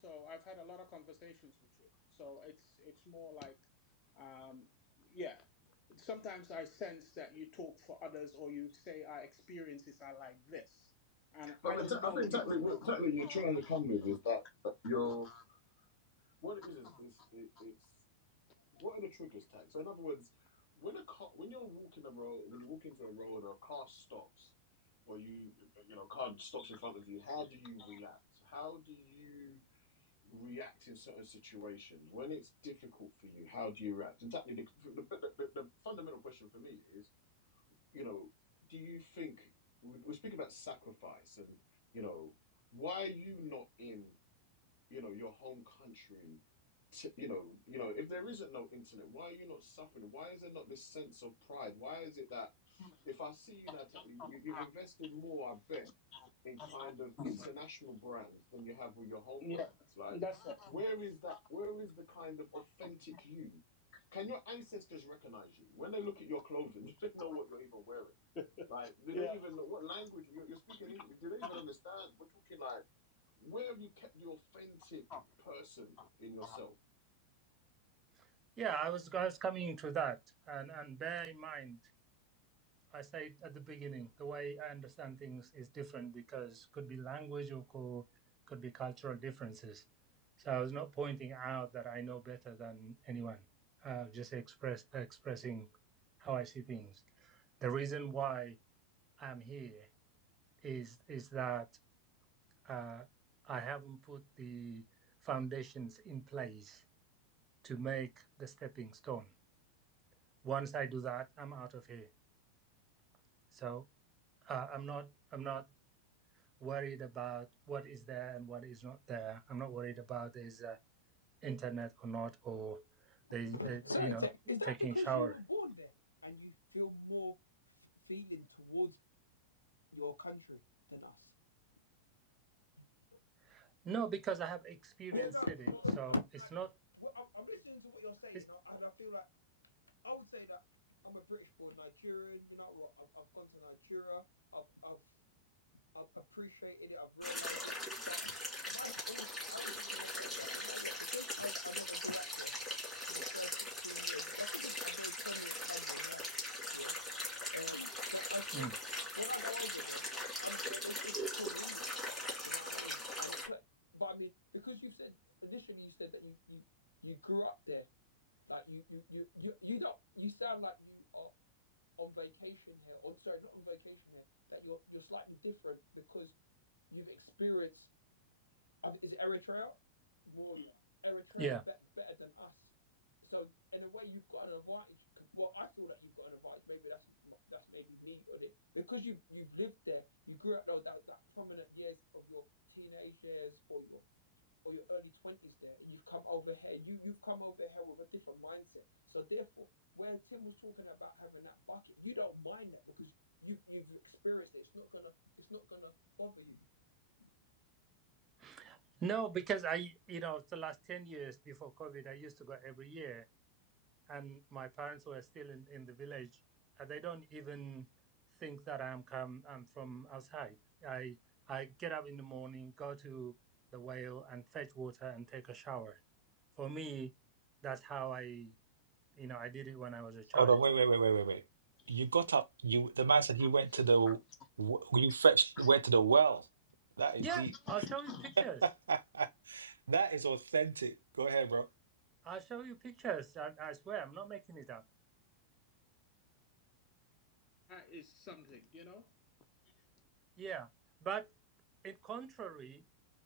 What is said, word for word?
So I've had a lot of conversations with you. So it's it's more like, um, yeah. Sometimes I sense that you talk for others, or you say our experiences are like this. And I, I think technically, what technically you're trying to come with is that, that you're. What it is is, is it, it's what are the triggers tag? So in other words, when a car, when you're walking the road, when you walk into a road or a car stops, or you you know, a car stops in front of you, how do you react? How do you react in certain situations when it's difficult for you? How do you react? And technically, the, the, the, the fundamental question for me is, you know, do you think we're speaking about sacrifice, and you know, why are you not in, you know, your home country? To, you know, you know, if there isn't no internet, why are you not suffering? Why is there not this sense of pride? Why is it that if I see you now, you, you've invested more, I bet, in kind of international brands than you have with your home yeah, brands? Like, that's where is that? Where is the kind of authentic you? Can your ancestors recognize you when they look at your clothing? Do they know what you're even wearing? Like, do they yeah. even know what language you're, you're speaking? Do they even understand? We're talking like, where have you kept the authentic person in yourself? Yeah, I was, I was coming to that, and, and bear in mind, I said at the beginning, the way I understand things is different because could be language or could, could be cultural differences. So I was not pointing out that I know better than anyone, uh, just express, expressing how I see things. The reason why I'm here is, is that uh, I haven't put the foundations in place to make the stepping stone. Once I do that, I'm out of here. So uh, I'm not I'm not worried about what is there and what is not there. I'm not worried about there's uh, internet or not, or there's uh, you know is that taking shower. You're born there and you feel more feeling towards your country than us. No, because I have experienced it, so it's not. Well, I'm listening to what you're saying, and I feel like I would say that I'm a British-born Nigerian. You know what? I've, I've gone to Nigeria. I've, I've, I've appreciated it. I've realised. But I mean, because you said initially, you said that you, you, you grew up there, like you you, you, you you don't you sound like you are on vacation here, or sorry, not on vacation here. That you're you're slightly different because you've experienced. Uh, is it Eritrea? Well, Eritrea yeah. is better, better than us. So in a way, you've got an advantage. Well, I feel that you've got an advantage. Maybe that's that's maybe me on it because you you've lived there. You grew up those that, that prominent years of your teenage years or your or your early twenties there, and you've come over here. You you've come over here with a different mindset. So therefore, when Tim was talking about having that bucket, you don't mind that because you you've experienced it. It's not gonna it's not gonna bother you. No, because I you know the last ten years before COVID, I used to go every year, and my parents were still in, in the village, and they don't even think that I'm come I'm from outside. I I get up in the morning, go to the well and fetch water and take a shower. For me, that's how I, you know, I did it when I was a child. Hold on, wait, wait, wait, wait, wait, wait. You got up. You the man said he went to the you fetched went to the well. That is yeah. Deep. I'll show you pictures. That is authentic. Go ahead, bro. I'll show you pictures. I, I swear, I'm not making it up. That is something, you know. Yeah, but in contrary,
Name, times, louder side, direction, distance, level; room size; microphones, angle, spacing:
voice 1, 0.0-1.5 1.8-3.6 4.1-4.7 5.0-5.5 5.9-10.9 11.3-12.5 13.2-13.4 16.8-17.0 17.6-17.7 22.5-22.7 26.6-26.8 27.8-28.0 52.8-53.0 53.9-54.6 56.2-56.3 56.6-56.9 57.2-57.5 59.4-59.7 60.1-60.8 61.3-61.4 68.3-68.7 69.1-69.4 70.7-71.0 71.4-71.6 75.1-75.2 76.0-76.1 76.4-76.6 231.8-232.0 233.4-233.5 235.6-235.7 237.0-237.4 237.7-238.4 247.7-249.1, left 4 dB, 35° left, 0.9 m, -47 dB
voice 2, 11.5-15.6 16.4-17.7 18.7-20.2 20.8-24.5 25.1-29.6 30.2-37.0 37.9-38.3 38.7-39.5 39.8-41.5 41.9-42.3 42.7-44.1 44.9-46.4 46.9-55.9 56.4-59.6 60.0-60.2 60.7-63.6 64.1-68.1 68.7-72.8 73.4-75.0 75.4-76.7, left 3 dB, 55° left, 1.4 m, -44 dB
voice 3, 78.6-80.2 80.5-81.8 82.9-88.0 88.5-89.8 90.4-93.4 93.8-95.7 96.2-98.6 99.2-99.9 100.6-101.7 102.6-103.1 103.4-104.8 105.2-106.8 107.6-109.3 110.4-112.1 113.5-113.8 114.4-115.6 116.6-120.8 121.4-122.8 123.1-124.3 124.7-125.3 133.5-135.7 136.0-136.2 136.5-136.7 138.3-138.4 158.5-158.7 181.4-181.6 208.4-213.2 214.1-216.3 216.8-217.9 218.4-220.6 220.8-221.2 221.5-223.3 223.7-226.0 226.6-227.1 227.6-228.5 229.2-230.6 237.2-238.1 238.4-238.6 242.2-244.8 250.4-250.7 251.0-251.3 251.8-252.8, right 7 dB, 25° right, 0.6 m, -42 dB
voice 4, 123.5-125.9 126.2-127.3 128.1-129.0 129.9-130.6 130.9-131.3 135.1-136.5 137.0-139.3 140.0-140.6 141.0-144.2 144.5-145.0 145.9-147.7 148.1-148.3 148.7-152.5 153.1-156.2 156.7-156.9 157.5-158.7 159.2-160.0 160.4-162.0 162.5-163.6 163.9-165.1 165.4-166.6 167.0-167.9 168.5-171.3 172.0-174.2 174.5-176.3 176.9-177.9 178.8-179.8 180.3-180.7 181.0-181.6 182.0-182.5 183.3-192.4 192.7-194.0 194.6-198.8 199.1-199.7 200.0-203.1 203.4-205.1 205.4-205.9 206.2-206.6, left 2 dB, 80° left, 0.4 m, -43 dB
sound 1, 147.2-163.5, left 1 dB, 5° left, 2.2 m, -41 dB
voice 5, 230.3-231.4 231.9-234.2 234.6-236.5 237.0-237.5 238.6-241.7, right 5 dB, 70° right, 0.4 m, -30 dB
4.9 x 2.0 x 3.2 m
figure-of-eight pair, 90°, 0 cm